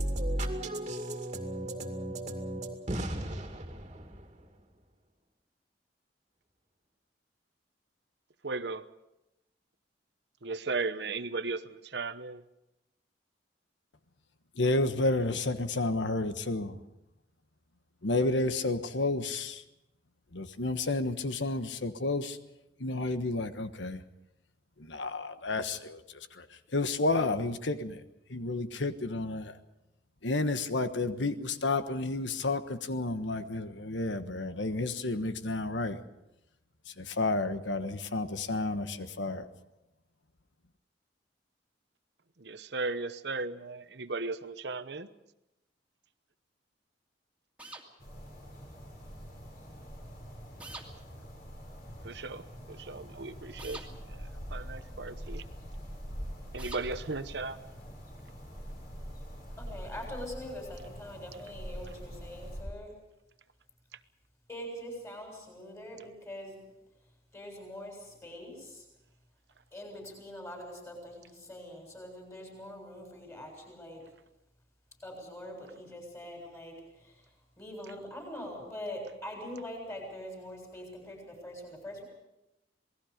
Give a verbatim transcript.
Fuego. Yes, sir, man. Anybody else want to chime in? Yeah, it was better the second time I heard it too. Maybe they were so close. You know what I'm saying? Them two songs are so close. You know how you be like, okay, nah, that shit was just crazy. It was suave. He was kicking it. He really kicked it on that. And it's like the beat was stopping and he was talking to him like, yeah, bro. They, his shit mixed down right. Shit fire. He got it. He found the sound. That shit fire. Yes, sir. Yes, sir, man. Anybody else want to chime in? For sure. For sure. Man. We appreciate it. My next part too. Anybody else want to chime? Okay, after listening the second time, I definitely hear what you're saying, sir. It just sounds smoother because there's more space in between a lot of the stuff that he's saying. So there's more room for you to actually like absorb what he just said and like leave a little, I don't know, but I do like that there's more space compared to the first one. The first one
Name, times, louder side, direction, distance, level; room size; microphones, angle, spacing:
voice 1, 0.0-4.5, right 1 dB, 35° right, 2.3 m, -35 dB
voice 2, 8.4-8.8 10.4-12.4 42.4-45.1 52.0-55.4 56.5-57.7 63.9-64.0, right 3 dB, 65° right, 1.0 m, -36 dB
voice 3, 14.5-16.8 18.0-19.6 20.3-22.4 22.8-24.0 24.8-26.4 26.7-28.0 28.3-29.6 30.2-36.0 36.9-39.5, left 2 dB, 85° left, 1.4 m, -31 dB
sound 1, 47.6-47.9 50.6-50.9 53.6-53.9 56.6-56.9, right 2 dB, 10° right, 2.5 m, -44 dB
sound 2, 48.0-62.6, equal, 55° left, 6.7 m, -44 dB
voice 4, 59.6-62.9 64.5-66.6 67.3-68.9 69.7-74.0 75.0-76.7 77.0-77.2 77.6-82.0, left 1 dB, 15° left, 7.2 m, -43 dB
28.0 x 19.5 x 5.2 m
head